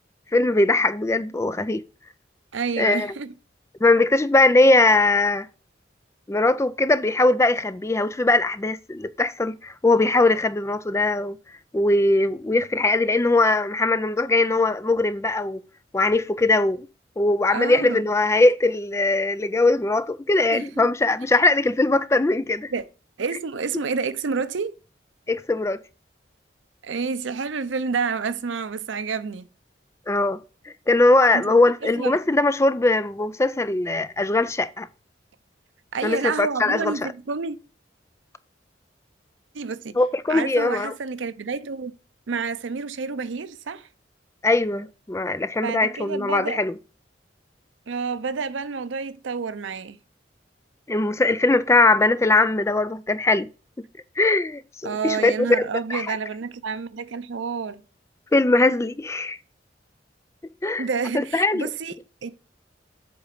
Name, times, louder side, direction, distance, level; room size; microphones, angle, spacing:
voice 1, 0.3-1.8 2.8-3.1 3.8-5.5 6.3-11.4 11.7-15.6 15.9-16.9 17.2-22.7 25.3-25.8 30.1-30.4 30.7-34.9 36.0-36.9 40.0-40.9 44.4-46.8 50.9-53.5 54.2-56.1 58.3-59.4 60.6-60.9 61.1-61.7, left 2 dB, 15° left, 0.3 m, -20 dB
voice 2, 2.5-3.3 17.5-18.1 20.5-20.9 22.7-22.8 23.2-24.7 26.8-29.5 31.3-31.5 31.8-32.1 35.9-37.6 39.5-40.0 40.3-41.9 42.3-43.9 45.6-46.6 47.9-50.0 54.8-57.8 60.8-62.0 62.2-62.3, right 5 dB, 85° right, 0.6 m, -29 dB
8.0 x 3.9 x 6.6 m
head